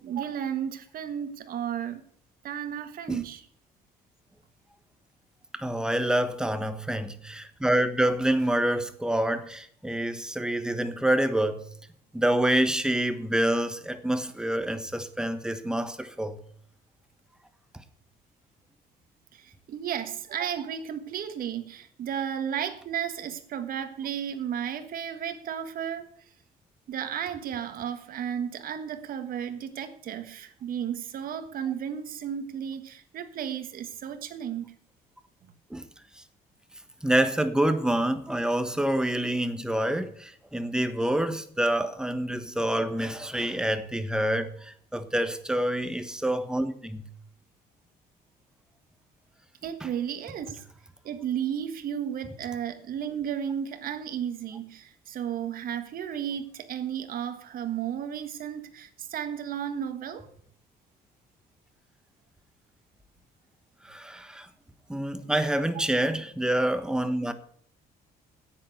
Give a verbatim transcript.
Gilland, Finch, or Tana French. Oh, I love Tana French. Her Dublin Murder Squad is series is incredible. The way she builds atmosphere and suspense is masterful. Yes, I agree completely. The likeness is probably my favorite of her. The idea of an undercover detective being so convincingly replaced is so chilling. That's a good one. I also really enjoyed in the words the unresolved mystery at the heart of that story is so haunting. It really is. It leaves you with a lingering uneasy. So, have you read any of her more recent standalone novel? Mm, I haven't yet. They are on my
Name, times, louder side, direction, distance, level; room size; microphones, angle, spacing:
voice 1, 0.0-2.0 2.4-3.4 19.3-26.1 26.9-34.8 35.4-35.5 49.6-50.6 51.0-60.3 65.7-65.9, right 9 dB, 60° right, 1.5 m, -33 dB
voice 2, 5.5-11.7 12.1-16.4 35.7-35.9 37.0-47.1 63.8-64.5 64.9-67.3, right 1 dB, 5° right, 1.3 m, -27 dB
10.5 x 8.5 x 8.0 m
cardioid pair, 110°, 17 cm